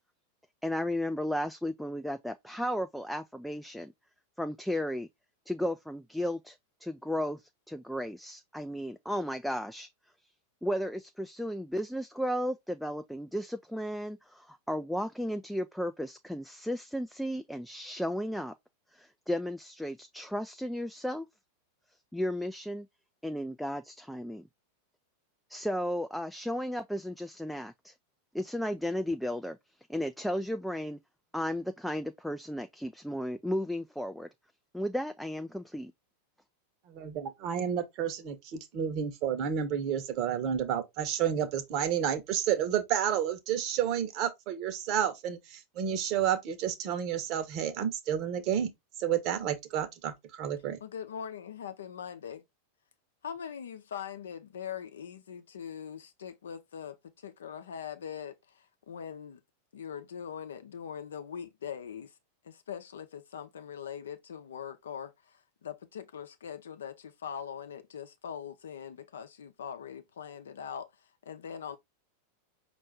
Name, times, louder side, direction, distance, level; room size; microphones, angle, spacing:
voice 1, 0.6-3.9 4.4-5.1 5.5-6.6 6.8-9.9 10.6-18.5 18.9-21.3 22.1-22.9 23.2-24.5 25.5-27.9 28.3-29.6 29.9-31.0 31.3-34.3 34.7-35.9, equal, ahead, 0.3 m, -34 dB
voice 2, 36.9-48.7 49.0-50.8, right 9 dB, 40° right, 1.0 m, -30 dB
voice 3, 50.8-52.4 53.2-59.4 59.7-62.1 62.4-70.9 71.2-71.8, left 8 dB, 65° left, 0.6 m, -42 dB
5.4 x 2.6 x 3.4 m
figure-of-eight pair, 90°, 0 cm